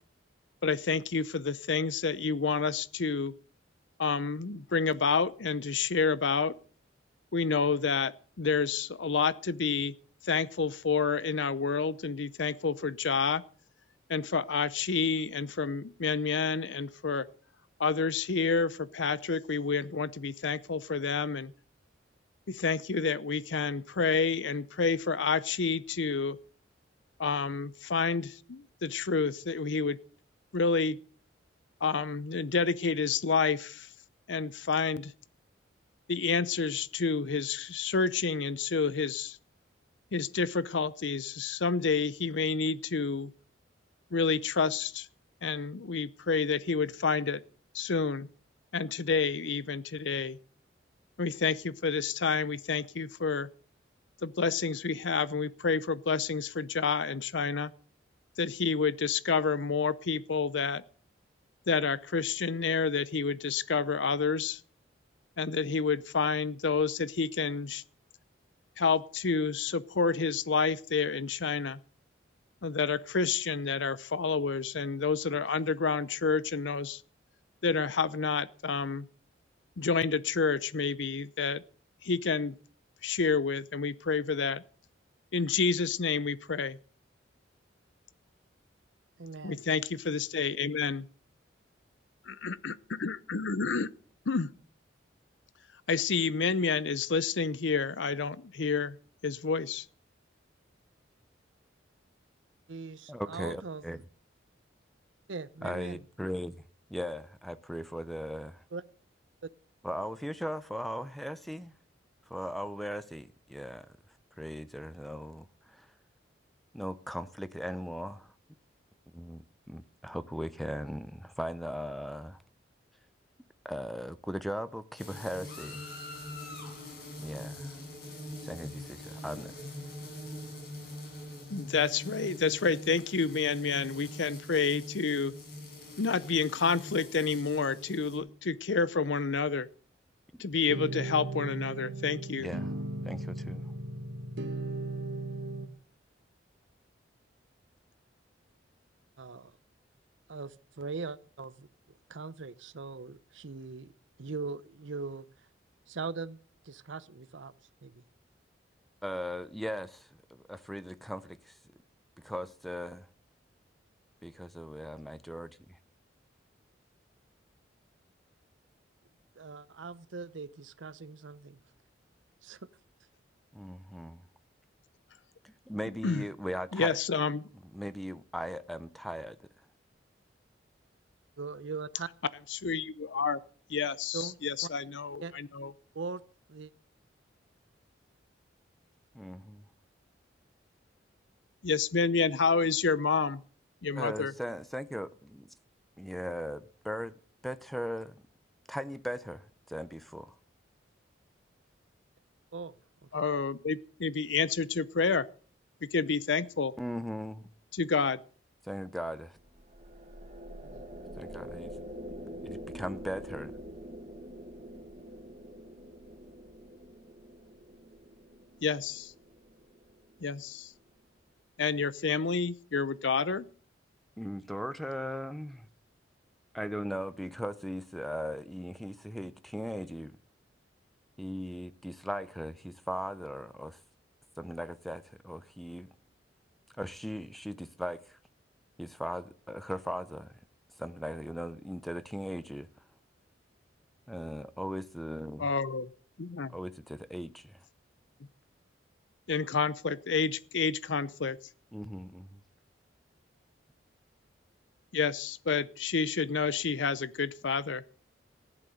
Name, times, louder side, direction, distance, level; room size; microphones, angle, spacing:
voice 1, 0.6-3.3 4.0-6.5 7.3-8.1 8.4-9.9 10.2-13.4 14.1-17.3 17.8-21.5 22.5-26.4 27.2-30.0 30.5-31.0 31.8-33.9 34.3-35.1 36.1-39.4 40.1-43.3 44.1-45.1 45.4-47.4 47.7-48.3 48.7-50.4 51.2-53.5 54.2-57.7 58.4-60.8 61.7-64.6 65.4-67.8 68.8-71.8 72.6-77.0 77.6-79.1 79.8-81.6 82.0-82.5 83.0-84.6 85.3-86.8 89.4-91.1 92.3-93.9 94.3-94.5 95.9-99.0 99.2-99.8 131.5-135.3 136.0-139.7 140.4-142.5 176.0-176.2 176.7-177.4 182.5-183.4 183.7-185.7 191.6-193.4 193.8-194.3 203.1-205.3 205.8-206.7 207.7-208.2 218.6-219.1 220.2-220.7 221.6-223.5 245.4-245.9 246.2-246.5 249.3-251.4 254.9-257.8, left 5 dB, 75° left, 0.7 m, -29 dB
voice 2, 89.2-89.6 102.7-104.0 105.3-106.0 108.7-108.8 149.2-149.5 150.3-151.7 152.1-153.9 154.2-155.3 155.9-156.4 156.6-157.5 157.8-158.0 169.4-171.6 172.4-172.7 181.4-182.1 184.1-184.4 185.2-185.3 185.9-186.2 186.5-186.7 202.5-202.7 203.0-203.2 210.6-210.9, right 4 dB, 90° right, 0.8 m, -40 dB
voice 3, 103.1-104.0 105.6-106.6 106.9-108.6 109.8-111.7 112.3-113.9 114.4-115.9 116.7-118.3 119.1-119.4 119.7-122.4 123.6-125.8 127.2-127.8 128.4-129.5 140.3-140.5 142.4-142.8 143.1-143.7 159.0-161.6 162.2-163.1 164.2-165.8 173.5-174.2 175.4-177.0 177.7-179.4 189.1-189.6 193.9-195.5 196.0-197.2 197.4-198.2 198.7-200.3 206.8-207.5 208.6-209.4 211.2-211.9 212.2-213.5 224.2-225.7 226.5-230.2 231.2-233.8 234.4-235.9 236.8-238.2 238.8-240.3 240.8-242.7 244.1-245.5 246.5-247.7 251.7-252.4, equal, ahead, 0.6 m, -38 dB
sound 1, 125.0-138.2, left 1 dB, 55° left, 8.0 m, -44 dB
sound 2, 140.7-145.7, right 2 dB, 70° right, 1.2 m, -36 dB
sound 3, 209.4-220.8, equal, 35° right, 1.7 m, -46 dB
15.0 x 11.0 x 6.5 m
head